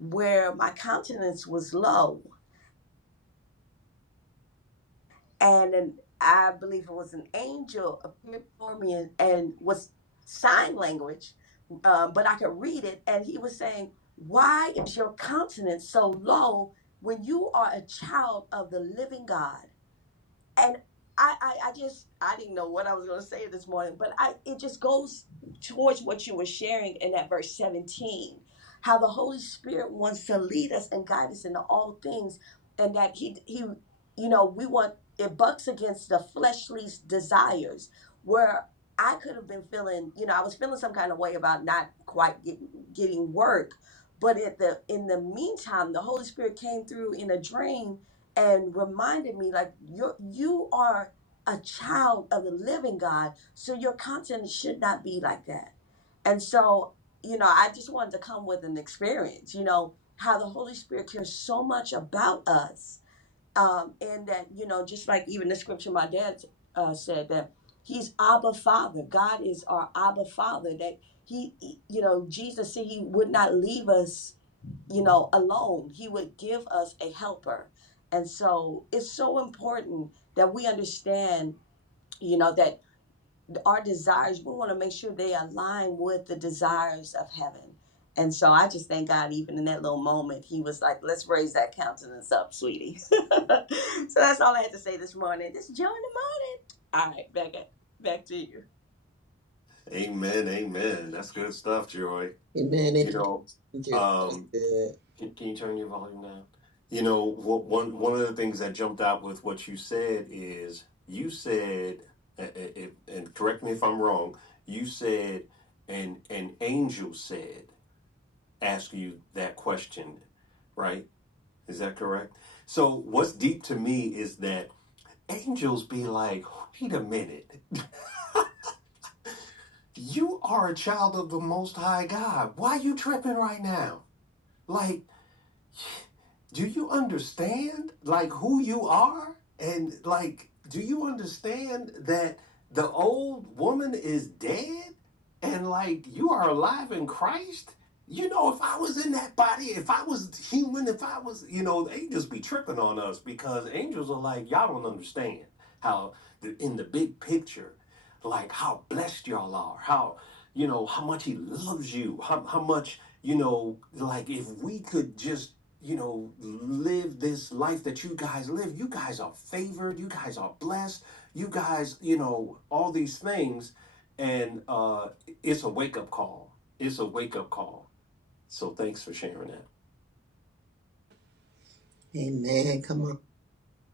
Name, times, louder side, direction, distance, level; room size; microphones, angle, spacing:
voice 1, 0.0-2.2 5.4-5.9 6.2-8.0 8.2-9.8 10.3-11.3 11.8-13.9 14.2-16.7 17.0-19.6 20.6-20.8 21.2-21.9 22.2-25.2 25.6-28.4 28.8-32.3 32.8-33.7 34.2-34.9 35.2-37.9 38.2-38.6 39.0-43.6 44.2-48.0 48.4-51.1 51.5-53.3 53.6-55.6 56.2-56.8 57.2-59.9 60.2-62.7 63.5-66.3 66.7-67.4 67.9-70.9 71.3-74.3 74.6-77.6 78.1-80.1 80.4-81.5 82.2-82.7 83.5-87.7 88.2-96.6 96.9-97.6 98.0-98.6, left 2 dB, 85° left, 0.8 m, -26 dB
voice 2, 99.9-102.3 103.0-103.4 103.9-104.4 105.2-106.4 106.9-110.8 111.1-112.0 112.4-115.4 115.9-117.6 118.6-120.2 120.8-121.0 121.7-124.7 125.3-127.4 127.7-128.7 129.2-129.7 129.9-134.0 134.7-135.0 135.7-136.0 136.5-139.3 139.6-140.3 140.6-142.3 142.7-144.9 145.4-147.6 148.1-155.4 155.8-165.5 165.8-173.9 174.2-175.1 175.4-176.5 176.8-177.8 178.5-179.6, left 2 dB, 25° left, 1.5 m, -30 dB
voice 3, 102.5-103.2 103.8-104.9 182.1-183.1, right 1 dB, 55° right, 0.9 m, -27 dB
6.7 x 2.5 x 2.3 m
head